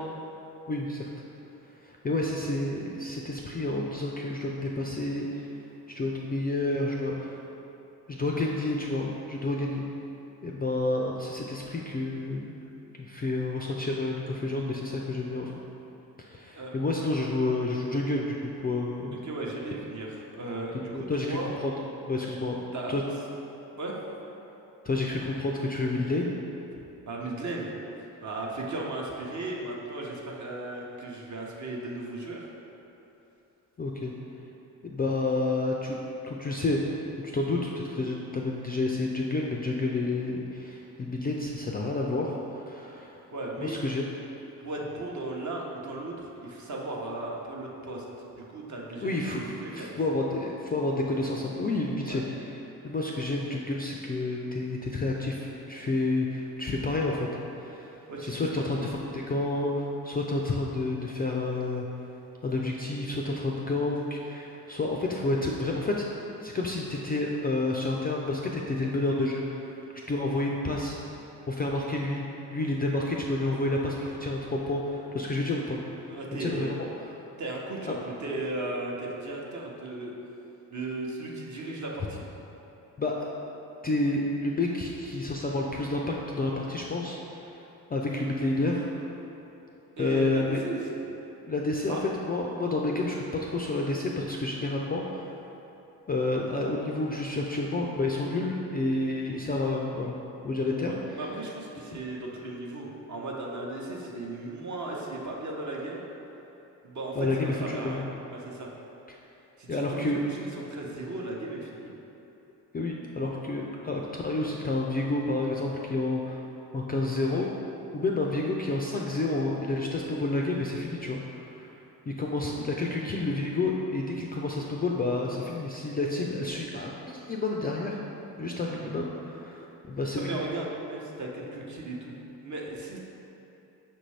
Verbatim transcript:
Oui, certes. Mais ouais, c'est cet esprit en disant que je dois me dépasser, je dois être meilleur, je dois, je dois gagner, tu vois, je dois gagner. Et ben, c'est cet esprit que, qui me fait ressentir une of Legends, mais c'est ça que j'aime bien. Et moi, sinon, je joue, je joue jungle, du coup, pour, euh, Ok, ouais, j'allais te dire. toi, du coup, Euh, toi, j'ai cru toi, comprendre. Ouais, excuse-moi. Toi, t'as. Ouais? toi, j'ai cru comprendre que tu veux mid lane. Ah, mid lane. Bah, Faker m'a inspiré. Maintenant, j'espère euh, que je vais inspirer de nouveaux joueurs. Ok. Et bah, tu, tu, tu sais, tu t'en doutes, peut-être que tu as même déjà essayé jungle, mais jungle et, et mid lane, ça ça n'a rien à voir. Ouais, Moi, ce que mais j'aime. pour être bon dans l'un ou dans l'autre, il faut savoir euh, un peu l'autre poste. Du coup, t'as déjà Oui, il faut, essayé il faut lequel? avoir des, faut avoir des connaissances un peu. Oui, vite fait. Moi, ce que j'aime du jungle, c'est que t'es, t'es très actif. Tu fais, tu fais pareil en fait. Ouais, C'est tu soit tu es en train de défendre tes camps, soit tu es en train de, de faire euh, un objectif, soit tu es en train de gank, soit en fait, faut être vrai. En fait, c'est comme si tu étais sur un terrain de basket et que tu étais le meneur de jeu. Tu dois envoyer une passe pour faire marquer lui. Lui, il est démarqué, tu dois lui envoyer la passe pour tirer un trois points. Tu vois ce que je veux dire ou pas? Ah, Et tu sais, t'es, vraiment. t'es un coach un peu, t'es euh, t'es le directeur de, de celui qui dirige la partie. Bah, t'es le mec qui est censé avoir le plus d'impact dans la partie, je pense, avec le mid laner. Et la Euh, mais D C aussi. la D C, en fait, moi, moi dans mes games, je ne joue pas trop sur la D C parce que généralement, euh, à- au niveau où je suis actuellement, bah, ils sont nuls et ça va, voilà, au dire les termes. Mais après, je pense que c'est dans tous les niveaux. En mode, un A D C, s'il est moins, s'il est pas bien dans la game, bah en Ah, fait, la ça game, va il faut que je servir à rien. Ouais, c'est ça. Si Et tu alors prends que, une match qui sont treize zéro, la game est finie. et oui, alors que, à contrario, si t'as un Viego par exemple qui est en, en quinze zéro, ou même un Viego qui est en cinq zéro, hein, il a juste à snowball la game et c'est fini, tu vois. Il commence, il a quelques kills le Viego et dès qu'il commence à snowball, bah c'est fini. Si la team elle suit un minimum derrière, juste un minimum, bah c'est Ouais, mais win. regarde, même si t'as quelques kills et tout, mais si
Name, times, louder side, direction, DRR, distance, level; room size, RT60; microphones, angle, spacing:
voice 1, 0.7-1.1 1.8-5.5 5.9-7.4 8.1-9.8 10.4-12.5 13.0-15.5 16.2-19.2 20.9-21.7 22.1-22.6 22.9-23.0 24.8-26.3 33.8-34.1 34.8-36.0 36.2-36.8 37.3-43.2 43.6-44.0 49.0-52.5 52.8-57.3 57.6-61.9 62.4-66.1 66.4-69.8 70.1-71.0 71.5-72.2 72.5-76.1 76.4-76.7 77.8-77.9 83.0-83.3 83.8-87.6 87.9-88.9 90.0-90.6 91.5-95.4 96.1-100.2 100.4-101.2 107.2-108.0 109.1-109.2 109.7-110.2 112.7-116.4 116.7-117.5 117.9-121.7 122.1-128.0 128.4-130.3, left 2 dB, 25° left, -2 dB, 0.3 m, -30 dB
voice 2, 19.1-21.5 22.7-23.0 23.8-24.1 27.1-32.4 43.3-43.8 44.6-48.0 48.3-50.0 52.1-52.2 58.1-58.9 76.1-76.7 77.4-80.1 80.7-82.2 90.0-90.8 91.9-92.0 100.8-106.0 106.8-108.7 109.6-111.9 128.6-128.8 130.1-133.0, right 2 dB, 40° right, -2 dB, 0.8 m, -36 dB
5.3 x 2.6 x 3.2 m, 2.9 s
hypercardioid pair, 45°, 43 cm